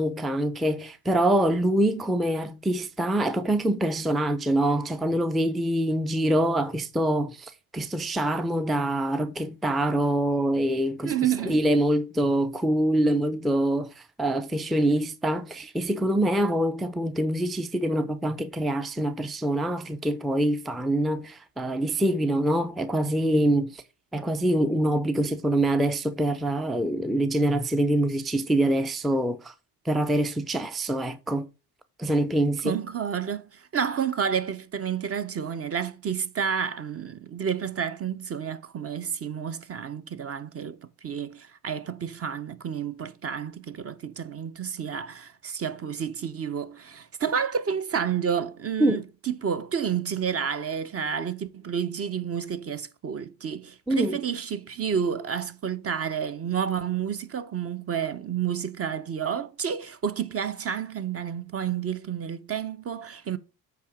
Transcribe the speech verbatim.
anche, però lui come artista è proprio anche un personaggio, no? Cioè quando lo vedi in giro ha questo, questo charme da rocchettaro e questo stile molto cool, molto eh, fashionista e secondo me a volte appunto i musicisti devono proprio anche crearsi una persona affinché poi i fan eh, li seguino, no? È quasi... È quasi un, un obbligo, secondo me, adesso per eh, le generazioni di musicisti di adesso per avere successo, ecco. Cosa ne pensi? Concordo. No, concordo, hai perfettamente ragione. L'artista mm, deve prestare attenzione a come si mostra anche davanti ai propri, ai propri fan, quindi è importante che il loro atteggiamento sia, sia positivo. Stavo anche pensando, mm, Mm, tipo, tu in generale, tra le tipologie di musica che ascolti, mm. preferisci più ascoltare nuova musica o comunque musica di oggi? O ti piace anche andare un po' indietro nel tempo e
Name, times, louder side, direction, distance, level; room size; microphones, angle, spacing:
voice 1, 0.0-11.1 11.5-23.8 24.1-29.5 29.8-31.5 32.0-32.8 48.8-49.0 53.9-54.2, right 1 dB, ahead, 0.4 m, -25 dB
voice 2, 11.0-11.6 32.6-63.4, right 7 dB, 35° right, 0.7 m, -30 dB
8.1 x 2.9 x 5.8 m
cardioid pair, 80°, 41 cm